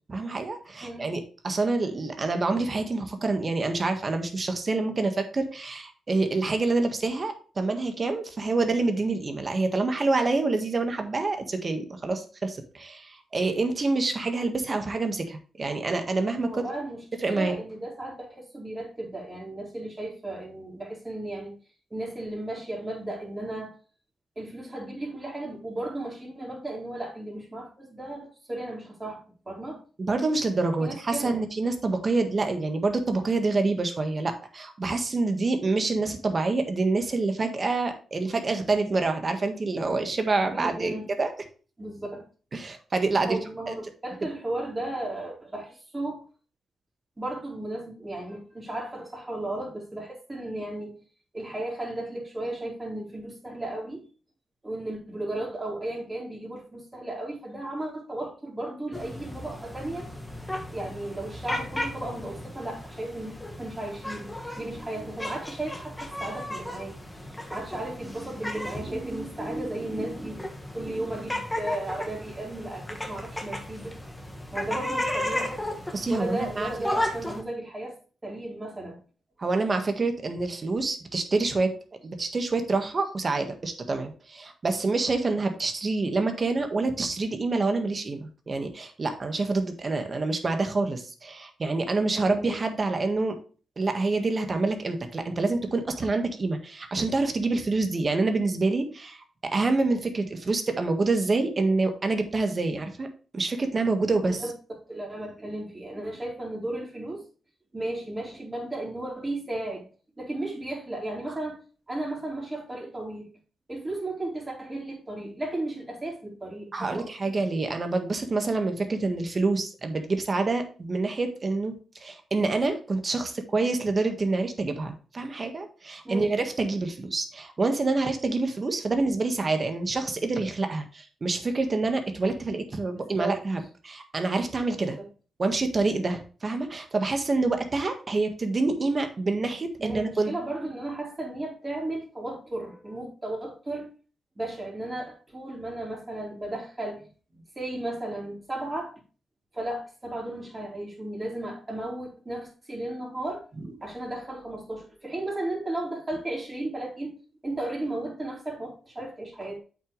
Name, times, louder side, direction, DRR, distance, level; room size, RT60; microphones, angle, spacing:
voice 1, 0.1-16.6 17.2-17.6 30.0-41.3 42.5-43.4 43.7-43.8 75.9-76.7 79.4-81.7 82.0-93.4 93.8-99.2 99.5-103.1 103.3-104.4 116.7-135.0 135.4-140.3 153.6-153.7, right 3 dB, 35° right, 6 dB, 1.7 m, -27 dB
voice 2, 16.4-21.5 21.9-23.7 24.4-29.8 30.8-31.4 40.5-41.1 41.8-42.2 43.2-46.2 47.2-50.9 51.3-54.1 54.6-60.1 60.7-66.9 67.5-74.0 74.5-75.6 76.1-78.0 78.2-79.0 92.2-92.6 104.3-104.5 104.9-107.2 107.7-109.8 110.2-111.6 111.9-113.3 113.7-117.3 126.0-126.3 133.0-133.4 134.8-135.1 139.8-143.9 144.4-147.0 147.3-148.9 149.5-153.4 153.8-157.1 157.4-159.6, right 1 dB, 20° right, -2 dB, 4.1 m, -35 dB
sound 1, 58.9-77.4, left 1 dB, 10° left, 1.6 m, -35 dB
8.1 x 6.2 x 3.3 m, 0.37 s
cardioid pair, 95°, 0 cm